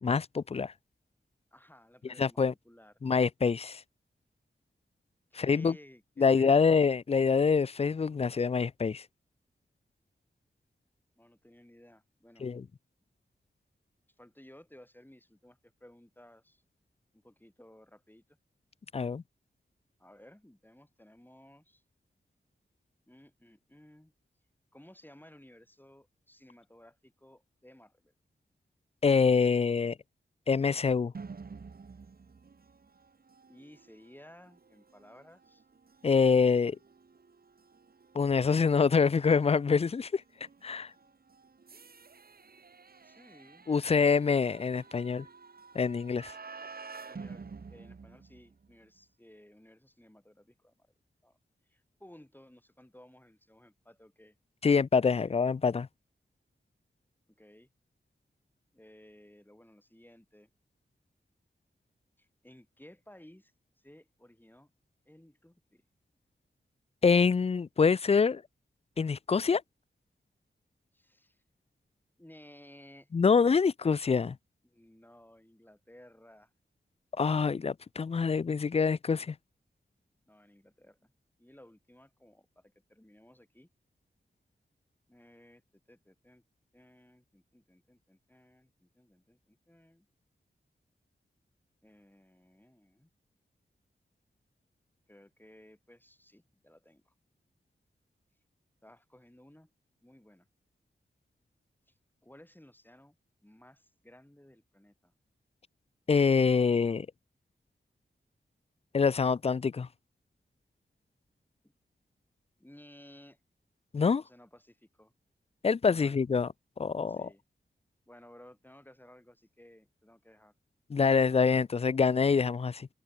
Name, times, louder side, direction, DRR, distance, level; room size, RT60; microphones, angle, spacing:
voice 1, 0.0-0.7 2.2-2.5 3.0-3.8 5.3-5.7 6.2-9.0 12.4-12.6 18.9-19.2 29.0-29.9 30.5-31.1 36.0-36.8 38.1-40.2 40.6-40.9 43.7-45.3 45.7-46.3 54.6-55.9 67.0-68.4 69.0-69.6 73.1-74.4 77.2-79.3 106.1-107.1 108.9-109.9 113.9-114.2 115.6-116.5 116.8-117.3 120.9-122.9, left 5 dB, 30° left, 0.4 m, -25 dB
voice 2, 1.5-2.4 2.6-2.9 5.3-6.8 11.2-12.5 14.2-16.6 17.1-18.2 20.0-21.8 23.1-24.1 24.7-28.1 33.5-35.6 41.0-41.1 43.0-44.3 47.1-50.7 51.2-51.4 51.7-54.4 54.9-55.3 57.3-57.7 58.7-60.5 62.2-64.7 65.0-65.8 70.9-71.4 72.2-73.1 74.6-76.5 80.3-81.1 81.4-83.7 85.1-85.6 85.9-86.4 86.7-90.1 91.8-93.1 95.1-97.1 98.8-99.7 100.0-100.5 101.9-103.2 103.4-105.1 111.6-111.7 112.6-113.4 114.2-115.1 115.9-116.2 117.1-117.4 118.1-120.5, left 1 dB, 10° left, 6.5 m, -57 dB
sound 1, 31.1-48.9, right 5 dB, 50° right, 1.3 m, -51 dB
open air
cardioid pair, 50°, 19 cm